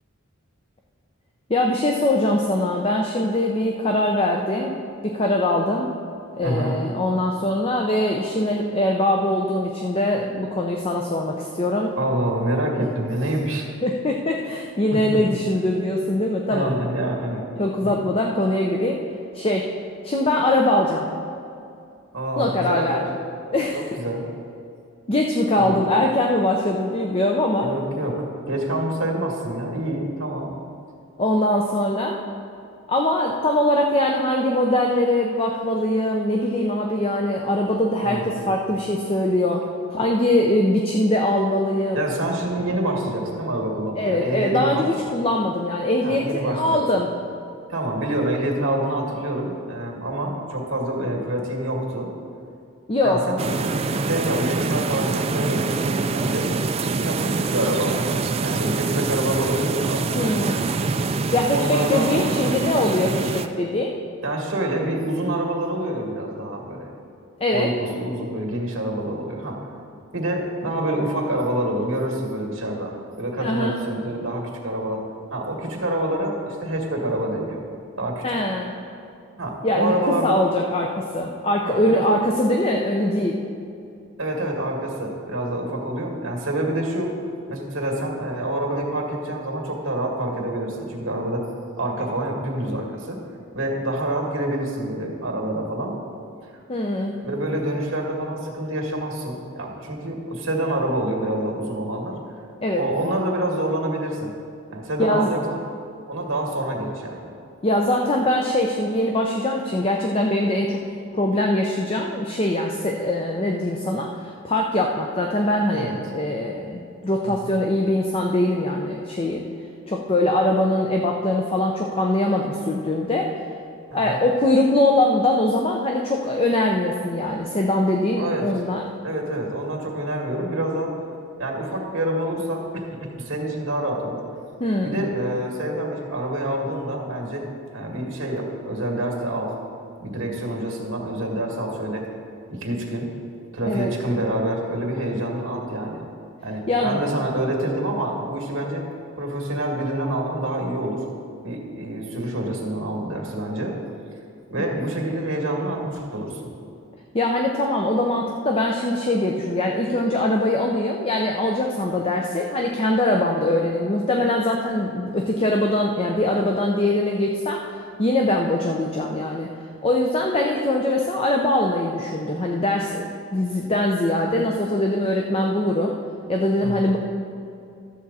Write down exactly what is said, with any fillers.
Ya bir şey soracağım sana. Ben şimdi bir karar verdim. Bir karar aldım. Hı hı. Ee, ondan sonra ve işine erbabı olduğum için de bu konuyu sana sormak istiyorum. Allah Allah, merak ettim ya, neymiş? Yine ne düşündün diyorsun değil mi? Tamam. Evet ya, evet. Çok uzatmadan konuya gireyim. Şey, şimdi ben araba alacağım. Buna Aa, karar güzel. verdim. Çok güzel. Geç mi kaldım, erken mi başladım bilmiyorum ama Yok yok. Geç kalmış sayılmazsın ya. İyi, tamam. ondan sonra ama tam olarak yani hangi modellere bakmalıyım ne bileyim abi yani arabada da herkes Hmm. farklı bir şey söylüyor. Hangi e, biçimde almalıyım? Ya sen şimdi yeni başlayacaksın değil mi araba kullanmaya? Evet, evet, Ehliyetin daha önce var hiç mı? kullanmadım yani Ha, yeni ehliyetini aldım. başlayacaksın. Tamam, biliyorum, ehliyetini aldığını hatırlıyorum. Ee, ama çok fazla e, pratiğin yoktu. Ya Yok. sen şimdi ehliyet sınavı başladığında şimdi hatchback araba alacaksın. Yani hatchback arabalar oluyor ya. Hmm. Ya hatchback Onlardan dediğin şimdi ne oluyor hatchback dediğin? Yani şöyle bir uzun arabalar oluyor ya, biraz daha böyle. Boylu Evet. poslu uzun böyle geniş arabalar oluyor. Ha. Bir de daha böyle ufak arabalar olur. Görürsün böyle dışarıdan. Böyle kadınların Aha. sürdüğü daha küçük arabalar. Ha, o küçük arabalara işte hatchback araba deniyor. Daha küçük. He. Ha, o Yani kısa arabalarda olacak arkası. Arka, önü, evet evet. arkası değil mi? Önü değil. Evet evet, arkası biraz daha ufak oluyor. Yani sebebi de şu. Mesela sen e, o arabayı park edeceğin zaman çok daha rahat park edebilirsin. Çünkü arabada arka falan yok. Dümdüz arkası. Ve daha rahat girebilirsin bir de aralara falan. Hmm. Ve böyle dönüşlerde falan sıkıntı yaşamazsın. Ya çünkü bu sedan araba oluyor, biraz da uzun olanlar. O, Evet. onlarla biraz zorlanabilirsin. Yani sedan Yaz alacaksın, ona daha sonra geç yani. Ya zaten ben şey şimdi yeni başlayacağım için gerçekten benim de en çok problem yaşayacağım şey yani se- e, ne diyeyim sana park yapmak. Zaten ben hani Evet. e, rotasyona iyi bir insan değilim yani şeyi. Çok böyle arabanın ebatlarını falan çok anlayamadım sürdüğümde. Hı E, hı. o kuyruklu olandan o zaman hani çok önermiyorsun yani sedan dediğin Evet. ondan. Evet evet, ondan çok önermiyorum. Biraz daha yani ufak bir araba olursa senin için daha rahat olur. Bir de Hmm. e, Sevdamcığım, arabayı aldığında bence e, bir şey yap. Özel ders de al. Bir direksiyon hocasından özel ders al şöyle iki üç gün. Trafiğe Evet. çıkın beraber. Öyle bir heyecanını at yani. Yani ben de Ya sana öğretirdim ama bu işi bence profesyonel birinden alman daha iyi olur. Bir e, sürüş hocasından al dersi bence. Ve bu şekilde heyecanını atmış olursun. Ya hani tamam o da mantıklı da ben şimdi şey diye düşünüyorum. Yani ilk önce arabayı alayım. Yani alacaksam da dersi hani kendi arabamda öğreneyim. Muhtemelen zaten öteki arabadan yani bir arabadan diğerine geçsem yine ben bocalayacağım yani. O yüzden ben ilk önce mesela araba almayı düşündüm. Hani ders diziden ziyade nasıl olsa dedim öğretmen bulurum. Ya da Hı dedim hı. hani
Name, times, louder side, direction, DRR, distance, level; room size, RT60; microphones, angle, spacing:
voice 1, 1.5-5.9 6.3-12.0 13.8-16.7 17.6-19.0 19.3-19.7 20.0-21.1 22.4-23.0 23.5-23.9 25.1-27.7 31.2-32.2 32.9-39.6 39.9-42.0 44.0-47.1 52.9-53.2 60.1-60.6 61.3-63.9 67.4-67.7 73.4-73.7 78.2-78.7 79.6-83.4 96.7-97.2 102.6-102.8 105.0-105.3 107.6-110.8 111.1-119.4 119.9-123.3 123.9-128.8 134.6-135.0 143.7-143.9 146.7-147.0 157.1-167.6 168.0-169.5 169.8-176.0 176.3-177.0, left 1 dB, 25° left, 1 dB, 0.6 m, -22 dB
voice 2, 6.4-6.8 12.0-13.7 14.9-15.2 16.5-17.4 17.8-18.0 22.1-23.0 23.7-24.3 25.6-25.9 27.6-30.5 38.0-38.4 41.9-44.9 46.0-46.8 47.7-52.1 53.0-53.4 53.6-56.5 57.0-58.0 58.4-60.8 61.5-62.2 64.2-66.9 67.5-69.6 70.1-72.9 73.2-75.0 75.3-77.6 78.0-78.4 79.4-80.4 81.6-82.0 84.2-87.1 87.5-91.4 91.8-93.2 93.5-95.9 97.2-102.2 102.8-104.3 104.7-105.6 106.1-107.3 115.7-116.0 117.2-117.5 123.9-124.2 128.2-128.5 129.0-130.9 131.4-134.2 134.8-137.4 137.7-139.5 140.0-142.0 142.5-143.1 143.5-146.0 146.4-148.8 149.1-151.0 151.4-153.7 154.5-156.5 176.6-176.9, right 1 dB, 65° right, 0 dB, 2.1 m, -27 dB
sound 1, 53.4-63.5, right 4 dB, 30° right, 0.3 m, -25 dB
13.0 x 7.4 x 4.2 m, 2.4 s
head